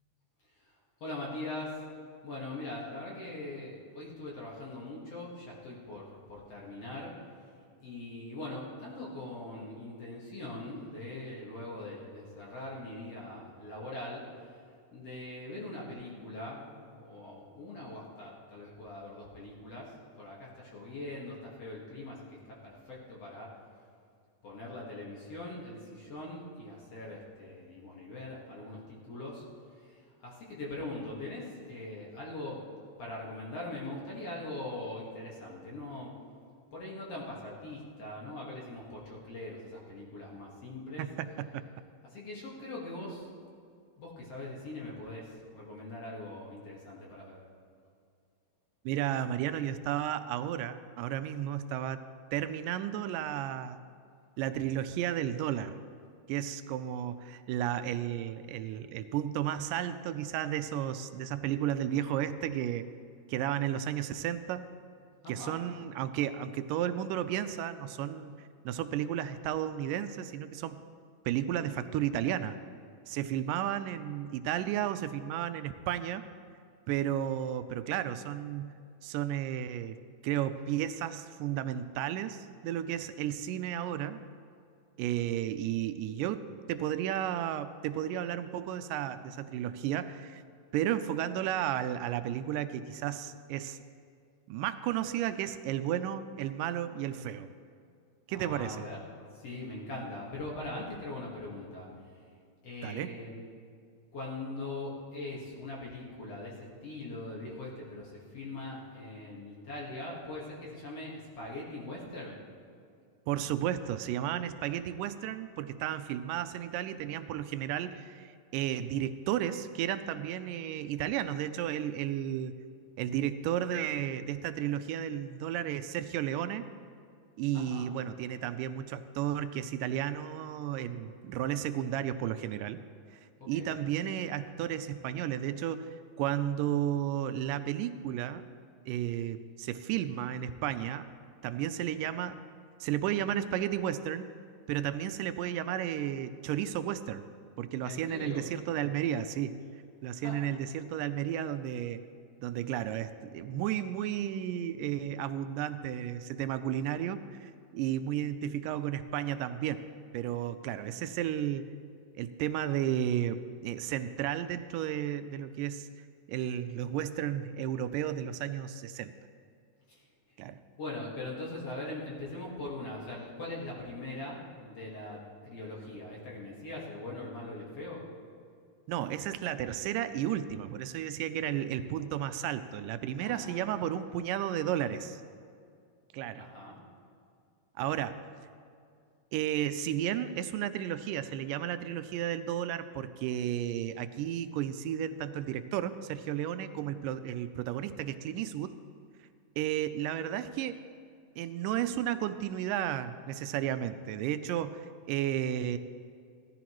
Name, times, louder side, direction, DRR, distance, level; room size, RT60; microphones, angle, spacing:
voice 1, 1.0-1.8 2.2-7.2 7.8-14.2 14.5-14.6 14.9-23.5 24.4-29.4 29.7-32.7 33.0-36.1 36.7-41.1 42.0-43.3 44.0-47.4 65.2-65.6 66.0-66.1 98.3-99.0 99.3-102.2 102.6-103.5 104.1-112.4 127.5-127.9 133.4-133.8 147.8-148.4 150.1-150.4 169.9-170.1 170.8-178.1 183.2-184.1 186.4-186.8, left 2 dB, 50° left, -4 dB, 2.6 m, -42 dB
voice 2, 41.0-41.6 48.9-52.0 52.3-53.8 54.4-55.8 56.3-62.8 63.3-64.6 65.3-68.4 68.7-70.8 71.3-72.6 73.1-76.3 76.9-80.0 80.2-84.2 85.0-90.4 90.7-93.8 94.5-97.5 98.3-98.8 102.8-103.1 113.3-122.5 123.0-126.7 127.4-132.8 133.5-135.9 136.2-138.4 138.9-141.1 141.4-142.4 142.8-144.3 144.7-147.3 147.6-149.6 150.0-152.0 152.4-159.9 160.1-161.7 162.2-165.9 166.3-169.1 170.4-170.6 178.9-185.2 186.1-186.5 187.8-188.2 189.3-198.7 199.6-200.8 201.4-205.8, right 11 dB, 90° right, 11 dB, 2.2 m, -33 dB
17.0 x 14.0 x 3.1 m, 2.3 s
omnidirectional pair, 3.7 m